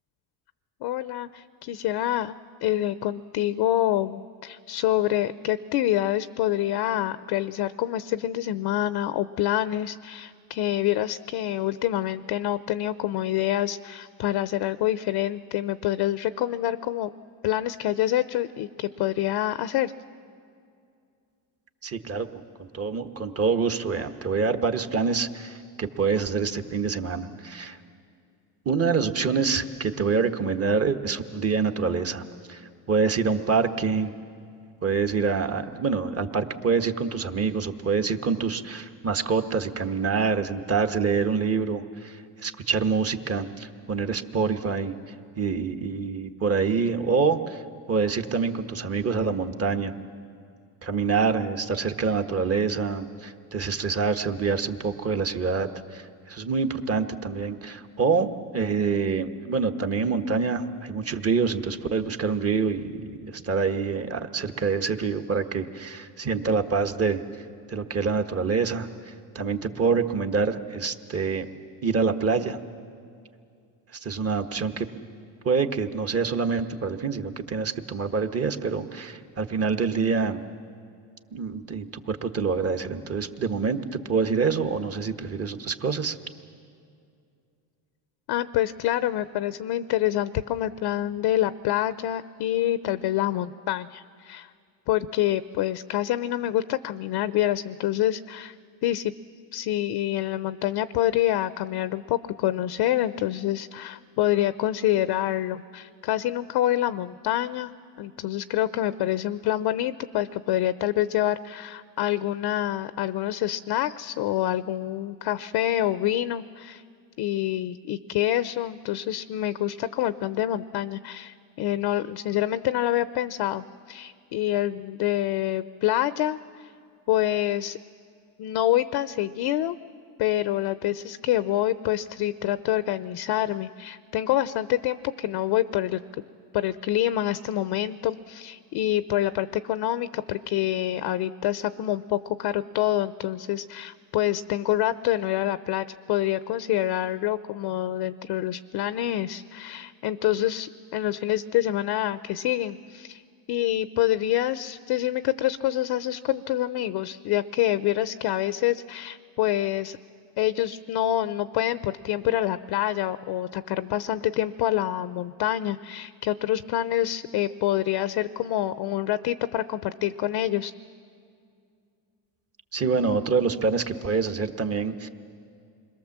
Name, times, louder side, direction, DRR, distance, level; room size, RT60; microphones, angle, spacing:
voice 1, 0.8-2.3 2.6-17.1 17.4-19.9 88.3-94.5 94.9-98.5 98.8-99.1 99.5-107.7 108.0-116.8 117.2-126.7 127.1-127.8 128.4-129.8 130.2-136.0 136.5-153.2 153.5-160.0 160.4-170.7, left 13 dB, 55° left, 14 dB, 0.7 m, -26 dB
voice 2, 21.8-22.3 22.7-27.8 28.6-34.1 34.8-44.9 45.4-47.6 47.9-49.9 50.8-67.2 67.7-71.5 71.8-72.6 73.9-74.9 75.4-80.4 81.3-83.8 84.1-86.2 172.7-175.1, right 5 dB, 30° right, 7 dB, 1.4 m, -26 dB
27.5 x 21.5 x 7.3 m, 2.4 s
supercardioid pair, 100°, 48 cm